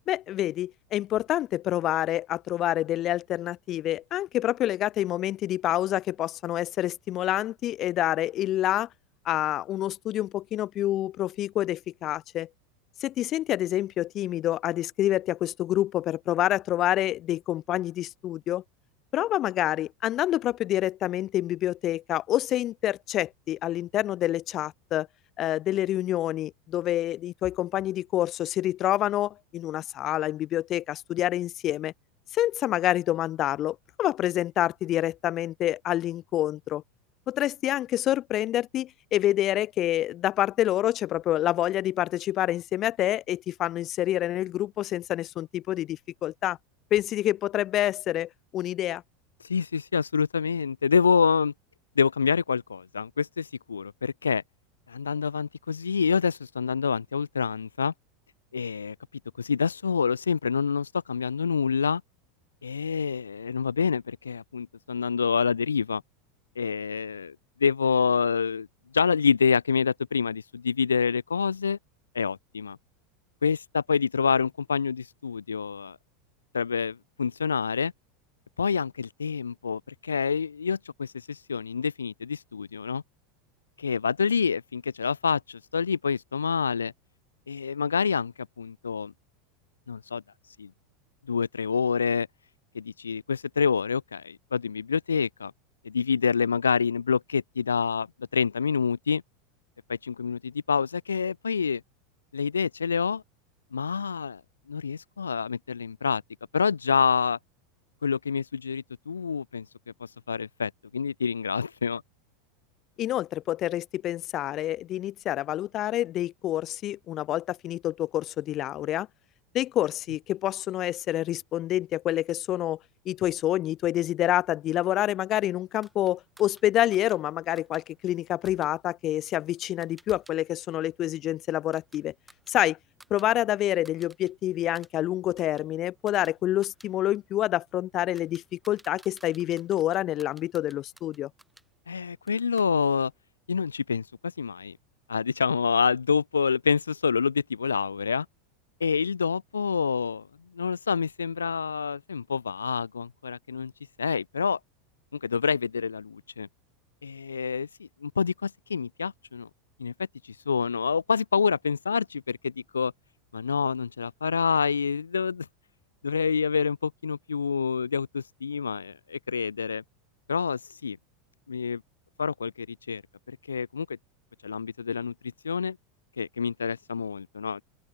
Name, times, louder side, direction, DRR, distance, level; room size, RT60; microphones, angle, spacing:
voice 1, 0.1-8.9 9.2-12.5 13.0-18.6 19.1-25.1 25.4-31.9 32.3-36.8 37.3-46.6 46.9-49.0 113.0-119.1 119.5-122.8 123.1-132.1 132.5-132.8 133.1-141.3, left 13 dB, 40° left, 0.7 m, -27 dB
voice 2, 49.4-51.5 52.0-54.4 54.9-57.9 58.5-59.0 59.4-62.0 62.6-66.0 66.6-67.4 67.6-68.7 68.9-71.8 72.1-72.8 73.4-76.0 76.5-77.9 78.6-83.0 83.8-86.9 87.5-88.3 88.6-89.1 89.9-90.2 90.6-90.7 91.3-92.3 92.7-95.5 95.8-98.1 98.3-99.2 99.9-101.8 102.3-103.2 103.7-104.4 104.7-106.2 106.5-107.4 108.0-109.6 110.3-112.0 141.9-143.1 143.5-144.8 145.1-148.3 148.8-150.2 150.5-153.7 154.0-154.6 155.2-156.5 157.0-159.5 159.8-159.9 160.2-162.9 163.3-165.5 166.0-169.8 170.3-171.0 171.5-171.8 172.2-173.0 173.3-173.9 174.4-175.1 175.4-175.8 176.2-177.6, left 6 dB, 80° left, 0.5 m, -27 dB
sound 1, 125.8-130.3 130.7-133.3 133.6-134.3 134.6-141.7 142.3-143.2, right 1 dB, 5° right, 5.2 m, -57 dB
open air
figure-of-eight pair, 85°, 0 cm